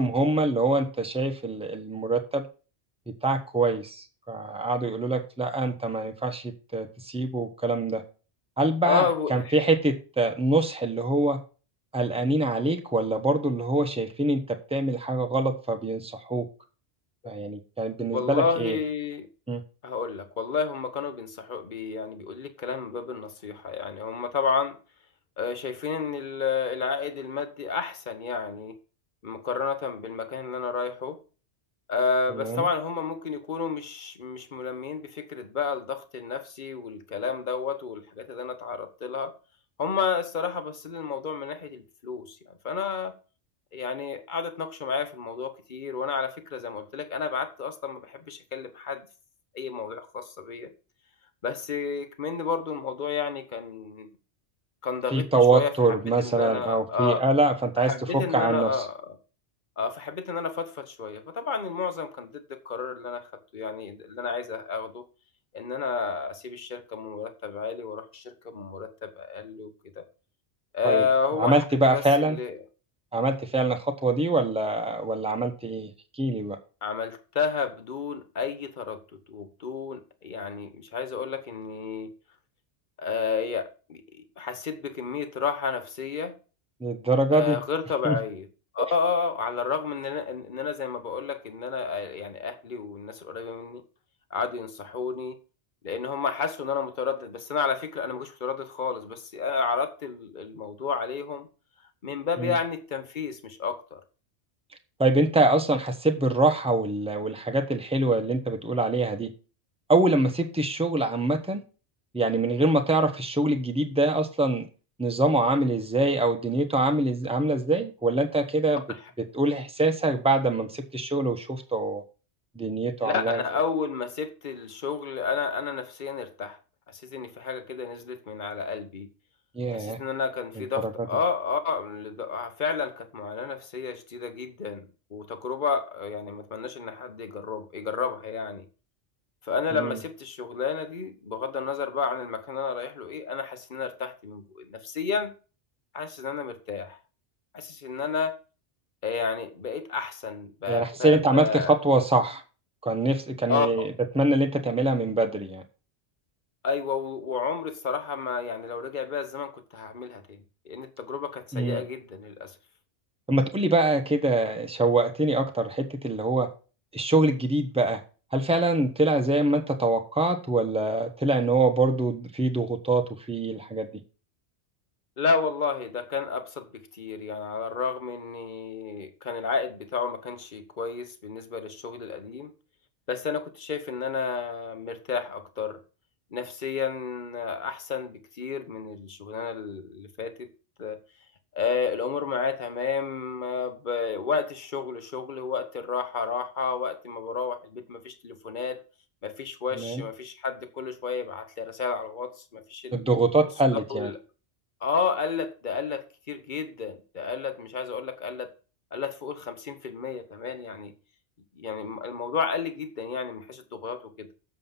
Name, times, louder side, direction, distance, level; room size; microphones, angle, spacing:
voice 1, 0.0-2.4 3.2-8.0 8.6-11.4 11.9-16.4 17.3-18.8 19.5-19.6 32.3-32.6 55.1-58.7 70.8-71.0 71.3-72.4 73.1-76.6 86.8-87.6 88.0-88.2 102.4-102.6 105.0-109.3 109.9-111.6 112.1-114.7 115.0-118.8 119.3-122.0 122.5-123.4 129.5-130.0 130.8-130.9 139.7-140.0 150.7-152.4 152.8-153.9 154.1-155.6 161.5-161.8 163.3-166.5 166.9-168.0 168.3-173.9 199.7-200.0 202.9-204.1, right 2 dB, 5° right, 1.1 m, -24 dB
voice 2, 8.8-9.6 18.1-19.3 19.8-24.8 25.4-28.8 29.2-31.2 31.9-39.3 39.8-43.1 43.7-49.0 49.5-50.7 51.4-54.1 54.8-55.7 56.2-57.2 57.8-59.1 59.8-63.3 63.5-65.0 65.5-69.7 70.0-70.1 70.7-72.6 76.8-82.1 83.0-86.3 87.3-88.5 88.7-93.8 94.3-95.4 95.8-101.5 102.0-104.0 118.9-119.0 123.0-126.6 126.9-129.1 129.7-138.6 139.4-145.3 145.9-147.0 147.5-148.3 149.0-151.7 153.5-153.9 156.6-162.5 175.2-182.5 183.1-185.8 186.3-190.5 190.8-191.0 191.5-198.8 199.2-203.0 203.7-204.2 204.8-208.5 208.9-210.9 211.6-214.3, left 6 dB, 45° left, 1.2 m, -31 dB
7.6 x 5.7 x 7.2 m
omnidirectional pair, 1.2 m